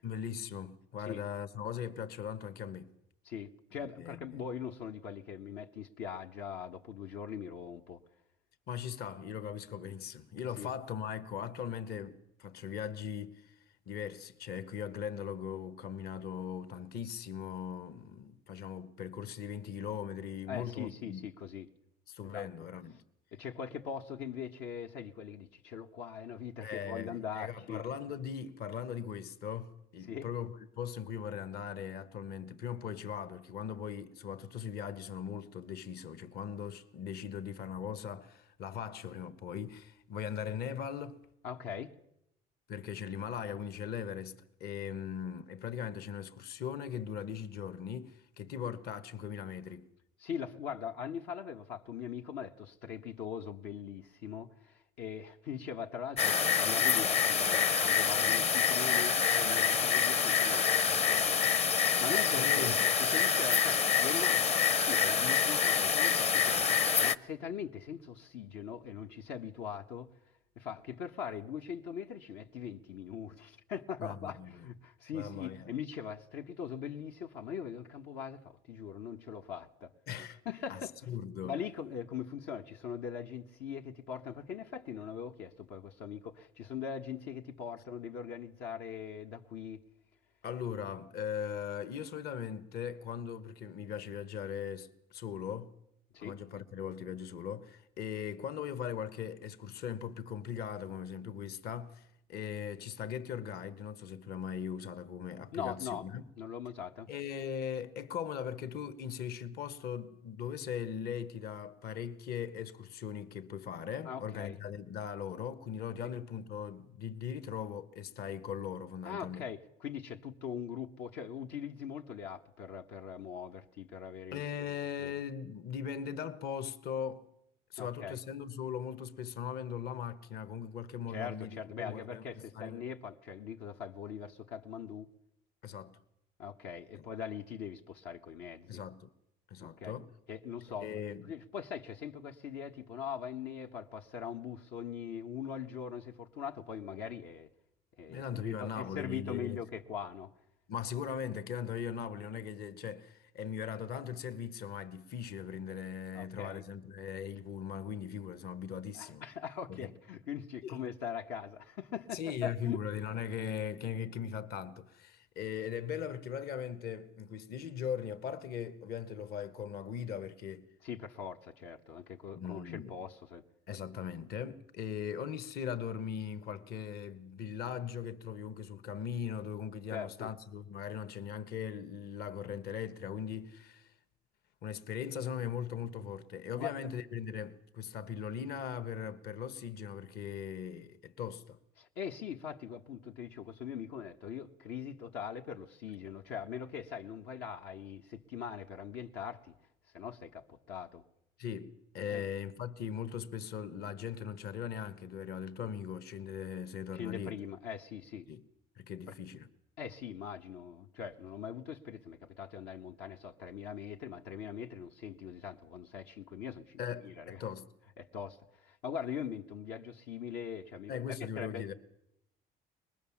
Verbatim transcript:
Bellissimo, Sì, guarda, sono cose che piacciono tanto anche a me. sì, cioè, perché Eh, boh, io non sono di quelli che mi metti in spiaggia, dopo due giorni mi rompo. ma ci sta, io lo capisco benissimo. Io l'ho Sì, fatto, ma ecco, attualmente faccio viaggi diversi. Cioè, qui a Glendalough ho camminato tantissimo, facciamo percorsi di venti chilometri, eh molto, sì, molto sì, sì, così. stupendo, Esatto. veramente. E c'è qualche posto che invece, sai, di quelli che dici, ce l'ho qua, è una vita che voglio Eh, eh, andarci. parlando di, parlando di questo, il, Sì? proprio il posto in cui vorrei andare attualmente, prima o poi ci vado, perché quando poi, soprattutto sui viaggi, sono molto deciso, cioè quando s- decido di fare una cosa, la faccio prima o poi. Voglio andare in Nepal Ah, ok. perché c'è l'Himalaya, quindi c'è l'Everest, e, mm, e praticamente c'è un'escursione che dura dieci giorni che ti porta a cinquemila metri. Sì, la- guarda, anni fa l'aveva fatto un mio amico, mi ha detto strepitoso, bellissimo, e mi diceva tra l'altro non arrivi a, tipo, a quando vai nelle cinquemila metri, eh, quando arrivi a cinquemila metri, scusami, ma non solo quello, perché diceva, cioè, è una, sì, è- non, non so, non lo so perché, ma sei talmente senza ossigeno e non ci sei abituato, e fa, che per fare duecento metri ci metti venti minuti, cioè, una Mamma roba, mia, sì, mamma sì, e mia. mi diceva strepitoso, bellissimo, fa, ma io vedo il campo base, fa, "Oh, ti giuro, non ce l'ho fatta." Assurdo. Ma lì co- eh, come funziona? Ci sono delle agenzie che ti portano, perché in effetti non avevo chiesto poi a questo amico, ci sono delle agenzie che ti portano, devi organizzare da qui. Allora, eh, io solitamente quando, perché mi piace viaggiare s- solo, la maggior Sì? parte delle volte viaggio solo, e quando voglio fare qualche escursione un po' più complicata, come ad esempio questa, eh, ci sta Get Your Guide, non so se tu l'hai mai usata come No, no, applicazione. non l'ho mai usata. E- è comoda perché tu inserisci il posto dove sei, e lei ti dà parecchie escursioni che puoi Ah, fare, ok. organizzate da loro, quindi loro ti danno il Sì. punto di, di ritrovo e stai con loro Ah, fondamentalmente. ok, quindi c'è tutto un gruppo, cioè utilizzi molto le app per, per muoverti, per avere le informazioni. Eh, dipende dal posto, Ok, soprattutto essendo solo, molto spesso non avendo la macchina, comunque in qualche modo certo, mi certo, beh, ritrovo anche perché sempre a se stai in stare. Nepal, cioè lì cosa fai? Voli verso Kathmandu? Esatto, Ah, ok, e poi da lì ti devi spostare coi mezzi. esatto, Ok, esatto. che non so, E- poi sai, c'è sempre questa idea tipo no, vai in Nepal, passerà un bus ogni uno al giorno, sei fortunato, poi magari è, è e tanto vivo a servito, è Napoli, servito meglio quindi. che qua, no? Ma sicuramente, che tanto io a Napoli non è che cioè, è migliorato tanto il servizio, ma è difficile prendere, Ok, trovare sempre il pullman, quindi figurati, sono abituatissimo. ok, quindi c'è come stare a casa. Sì, eh, figurati, non è che, che- che mi fa tanto. E- Ed è bella perché praticamente in questi dieci giorni, a parte che ovviamente lo fai con una guida perché Sì, per forza, certo, anche co- conosce il mm, posto. se- esattamente, e ogni sera dormi in qualche villaggio che trovi comunque sul cammino, dove comunque ti hanno Certo. stanze dove magari non c'è neanche la corrente elettrica, quindi un'esperienza secondo me molto molto forte. E Ma ovviamente devi prendere questa pillolina per, per l'ossigeno perché è tosta. Eh sì, infatti appunto ti dicevo, questo mio amico mi ha detto io crisi totale per l'ossigeno, cioè a meno che sai non vai là, hai settimane per ambientarti, se no stai cappottato. Sì, Eh, e infatti molto spesso la gente non ci arriva neanche, dove è arrivato il tuo amico, scende, se ne torna scende dietro. prima, eh sì sì. Sì, perché è Per- difficile. Eh sì, immagino, cioè non ho mai avuto esperienza, mi è capitato di andare in montagna so, a tremila metri, ma a tremila metri non senti così tanto, quando sei a cinquemila sono cinquemila, Eh, è ragazzi, tosto. è tosta. Ma guarda, io invento un viaggio simile, cioè mi, Eh, a me questo ti volevo piacerebbe. chiedere.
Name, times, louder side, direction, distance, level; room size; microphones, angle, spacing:
voice 1, 0.0-2.9 4.0-4.4 8.7-13.5 13.9-21.3 22.1-23.0 26.6-41.2 42.7-49.9 62.4-62.8 63.3-63.4 74.0-74.7 75.1-75.7 80.1-80.4 80.7-80.8 81.1-81.6 90.4-95.7 96.2-106.2 107.1-119.5 124.3-127.3 127.7-132.8 135.6-136.0 137.0-137.1 138.7-139.1 139.5-140.0 140.8-141.3 148.1-149.6 150.7-159.2 159.7-159.9 160.6-160.8 162.1-170.7 172.3-173.0 173.7-183.9 184.6-191.6 201.4-207.4 208.3-208.4 208.8-209.5 216.8-217.7 220.9-221.7, left 8 dB, 65° left, 1.4 m, -39 dB
voice 2, 3.2-8.0 10.4-10.7 20.5-21.7 22.2-22.5 23.3-27.8 30.1-30.3 41.4-41.9 50.2-70.1 70.6-79.9 80.4-89.8 96.1-96.4 105.5-106.1 106.4-107.1 114.0-114.6 119.0-124.4 125.0-125.2 127.8-128.2 131.1-135.1 136.4-138.8 139.6-140.0 140.3-141.0 141.2-147.5 148.0-150.3 156.1-156.6 158.9-162.8 170.8-173.4 179.9-180.3 186.5-186.9 191.8-199.5 199.9-201.0 202.1-202.3 206.9-208.3 209.1-209.2 209.8-217.5 218.0-221.7, left 8 dB, 85° left, 1.3 m, -41 dB
sound 1, 56.2-67.1, left 7 dB, 40° left, 0.8 m, -27 dB
24.5 x 20.0 x 7.3 m
cardioid pair, 110°, 17 cm